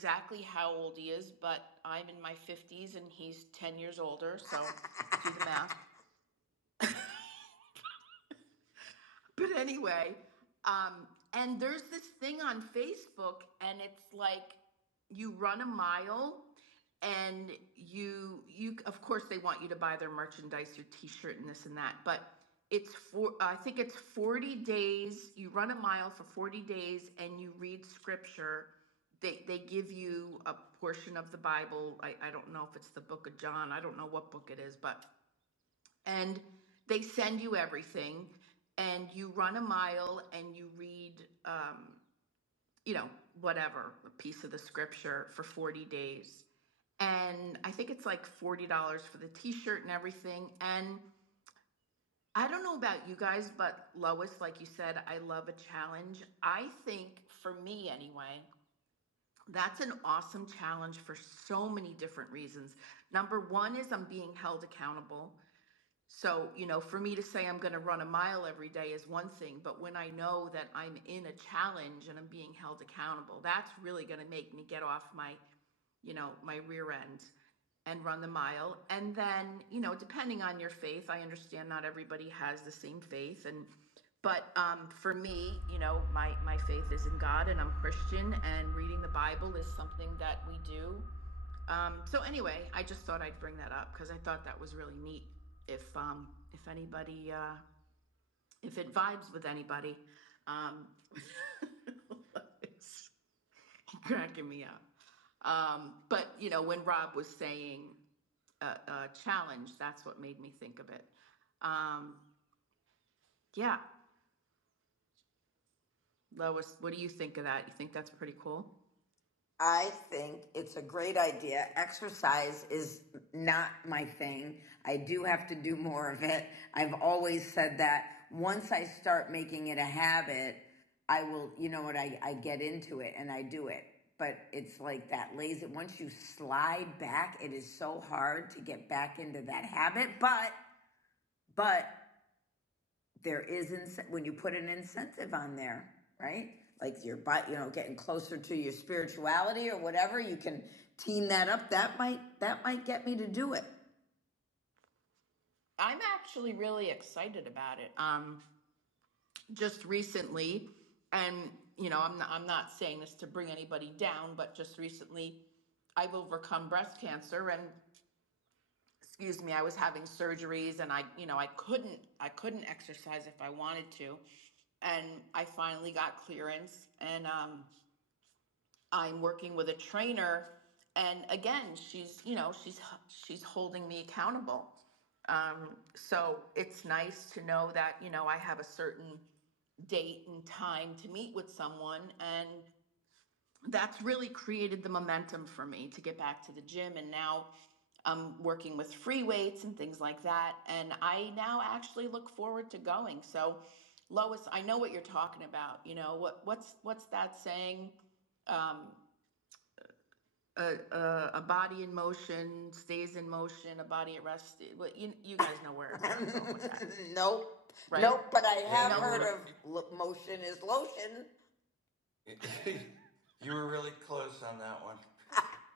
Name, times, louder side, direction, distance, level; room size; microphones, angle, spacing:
voice 1, 0.0-4.7 5.2-5.7 6.8-8.2 8.8-10.2 10.6-11.1 11.3-14.4 15.1-16.4 17.0-22.2 22.7-28.6 29.2-30.6 30.8-32.7 33.0-35.0 36.1-36.4 36.9-38.3 38.8-42.0 42.9-46.4 47.0-51.0 52.3-58.5 59.5-65.3 66.1-75.4 76.0-77.3 77.9-83.7 84.2-91.0 91.7-95.2 95.7-96.3 96.5-97.6 98.6-102.4 102.8-103.1 103.6-104.8 105.4-107.9 108.6-111.0 111.6-112.1 113.5-113.8 116.3-118.6 155.8-158.4 159.5-160.6 161.1-161.5 161.8-165.3 166.0-167.7 169.2-174.5 174.8-177.7 178.9-180.5 181.0-184.7 185.3-189.2 189.8-192.6 193.6-197.7 198.0-203.8 204.1-207.9 208.5-209.0 209.8-209.9 210.6-216.8 217.9-218.1 218.8-219.3 222.4-222.7 223.5-223.6, right 6 dB, 75° right, 0.4 m, -38 dB
voice 2, 4.5-5.5 119.6-123.0 123.3-130.5 131.1-133.8 134.2-140.5 141.6-141.9 143.2-145.8 146.2-146.5 146.8-153.6 215.4-215.5 215.9-217.4 217.8-219.4 219.7-221.2 225.3-225.6, left 3 dB, 15° left, 0.4 m, -35 dB
sound 1, 85.3-96.7 96.9-97.0, equal, 55° right, 1.8 m, -39 dB
voice 3, 218.7-219.3 222.3-222.9 223.4-225.3, right 1 dB, 25° right, 0.7 m, -41 dB
12.5 x 4.6 x 5.8 m
head